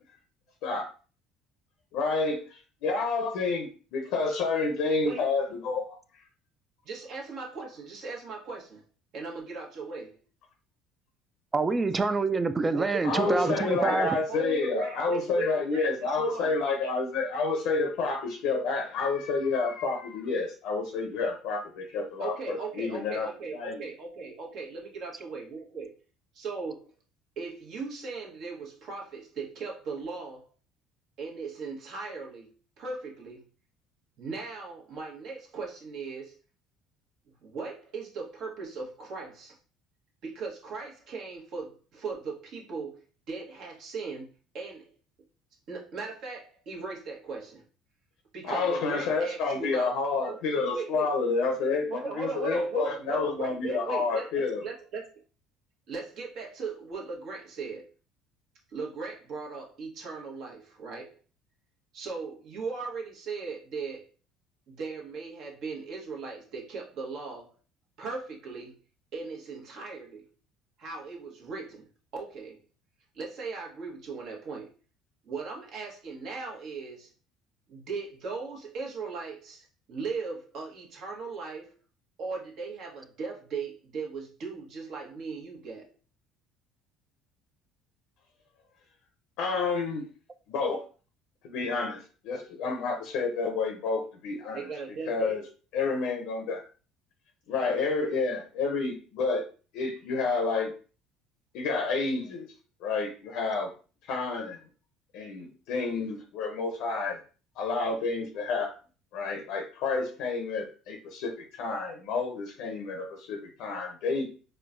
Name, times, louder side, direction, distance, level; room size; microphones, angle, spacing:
voice 1, 1.9-6.0 13.0-23.8 48.4-54.6 89.4-90.1 90.5-90.8 91.4-94.7 95.1-95.4 95.7-96.6 97.5-99.5 99.7-100.7 101.5-102.5 102.8-103.7 104.1-104.6 105.1-107.2 107.6-108.7 109.1-114.3, left 4 dB, 70° left, 0.6 m, -29 dB
voice 2, 6.8-8.8 9.1-10.2 12.7-16.6 22.2-25.9 26.3-26.9 27.4-30.4 31.2-33.4 34.2-36.4 37.4-39.5 40.2-44.3 44.5-44.9 45.7-47.6 48.3-51.1 51.9-55.1 55.9-57.9 58.7-61.2 61.9-64.1 64.7-67.5 68.0-68.8 69.1-70.3 70.8-71.9 72.1-72.6 73.1-74.7 75.2-77.1 77.7-81.8 82.2-85.9 94.5-95.4, right 4 dB, 60° right, 1.1 m, -38 dB
voice 3, 11.5-14.1, right 3 dB, 25° right, 0.4 m, -26 dB
4.3 x 2.3 x 2.5 m
hypercardioid pair, 65°, 0 cm